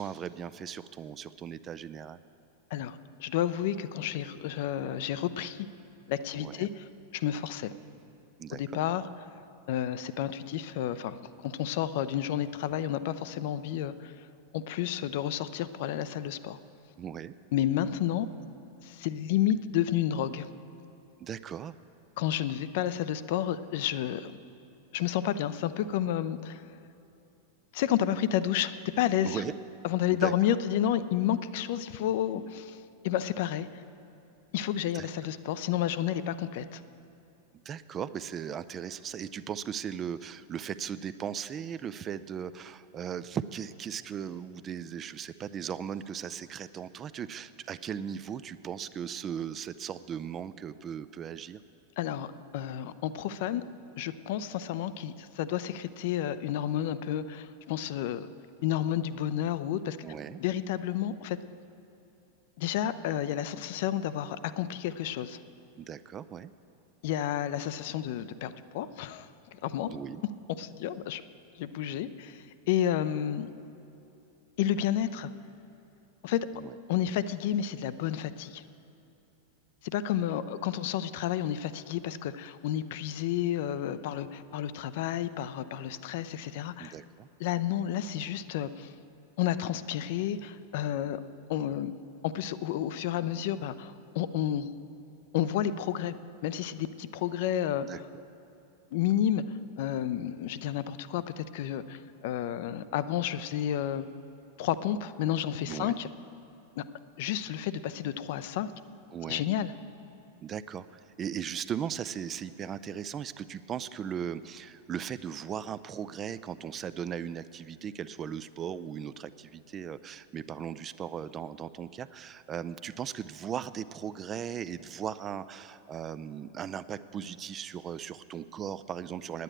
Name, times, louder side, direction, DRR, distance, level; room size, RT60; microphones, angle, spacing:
voice 1, 0.0-2.2 6.3-6.7 8.4-8.6 17.0-17.3 21.2-21.7 29.2-29.5 30.1-30.3 34.9-35.1 37.7-51.6 60.0-60.4 65.8-66.5 69.8-70.2 76.5-76.7 86.8-87.3 97.8-98.0 105.7-106.0 109.1-109.5 110.4-129.4, right 8 dB, 25° right, 14 dB, 0.3 m, -38 dB
voice 2, 2.7-5.7 6.1-6.9 7.1-7.7 8.5-9.0 9.7-14.3 14.5-16.6 17.5-18.3 18.8-20.5 22.2-24.4 24.9-26.6 27.7-29.4 29.8-33.8 34.5-36.8 52.0-53.6 54.0-58.3 58.6-60.0 60.4-61.4 62.6-65.4 67.0-69.9 70.6-71.2 71.6-73.5 74.6-75.3 76.2-76.4 76.9-78.6 79.8-86.9 87.4-88.9 89.4-91.2 91.5-91.9 92.2-94.7 95.3-96.2 96.4-97.8 98.9-104.1 104.6-106.1 106.8-106.9 107.2-108.7 109.3-109.7, left 11 dB, 50° left, 13 dB, 0.4 m, -31 dB
9.7 x 9.2 x 8.6 m, 2.9 s
figure-of-eight pair, 90°, 0 cm